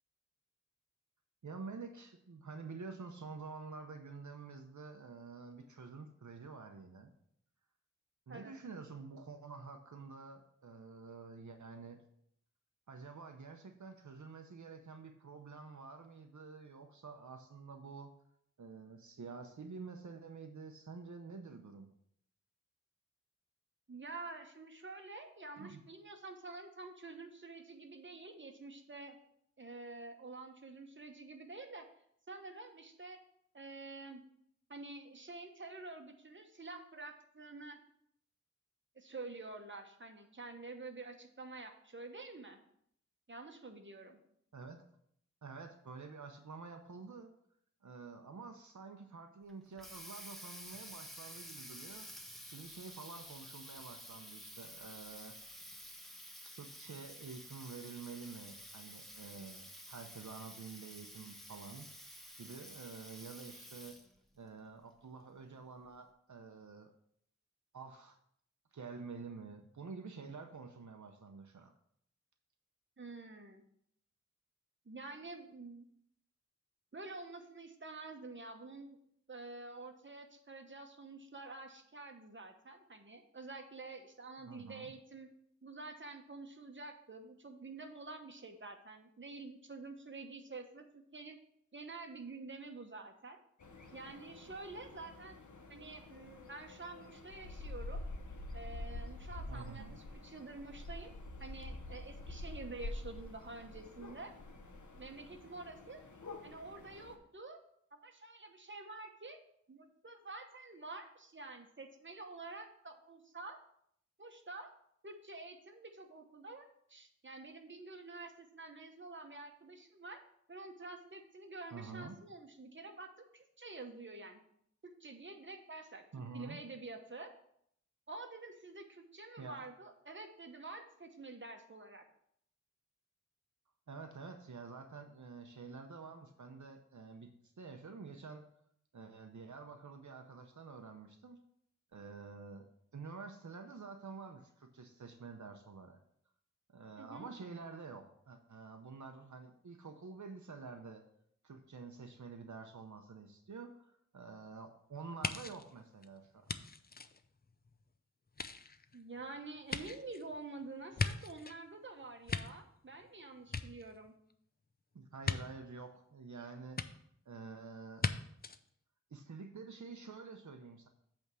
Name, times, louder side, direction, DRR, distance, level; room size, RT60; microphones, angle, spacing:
voice 1, 1.4-7.1 8.3-12.0 12.9-18.1 18.6-21.9 25.6-25.8 44.5-44.8 45.4-47.3 47.8-52.1 52.4-55.4 56.4-61.9 62.4-64.0 64.3-66.9 67.7-68.2 68.7-71.7 84.4-84.9 99.5-100.0 121.7-122.2 126.1-126.6 129.4-129.6 133.9-137.3 137.6-138.5 138.9-141.4 141.9-142.7 142.9-146.0 146.7-151.0 151.4-156.5 164.9-166.8 167.3-168.1 169.1-170.9, right 4 dB, 80° right, 5 dB, 0.7 m, -49 dB
voice 2, 23.9-29.2 29.6-31.9 32.3-33.2 33.5-34.2 34.7-37.8 38.9-42.6 43.3-44.2 73.0-73.6 74.8-75.9 76.9-79.0 79.3-85.3 85.6-91.4 91.7-93.4 93.9-95.4 95.7-98.0 98.5-101.1 101.4-104.3 104.9-106.0 106.4-107.6 107.9-109.4 109.7-113.6 114.2-114.7 115.0-120.2 120.5-124.4 124.8-126.0 126.3-127.3 128.1-132.0 147.0-147.3 158.9-164.1, right 3 dB, 40° right, 4 dB, 1.0 m, -48 dB
Water tap faucet, 49.5-64.2, equal, ahead, 1.0 m, -51 dB
sound 1, 93.6-107.2, left 2 dB, 90° left, 0.9 m, -47 dB
sound 2, 155.2-157.8 158.3-161.6 162.0-163.1 163.4-164.3 165.2-165.4 166.8-166.9 168.0-168.1 168.4-168.6, left 4 dB, 35° left, 0.5 m, -39 dB
8.2 x 3.5 x 6.1 m, 0.68 s
wide cardioid pair, 60°, 29 cm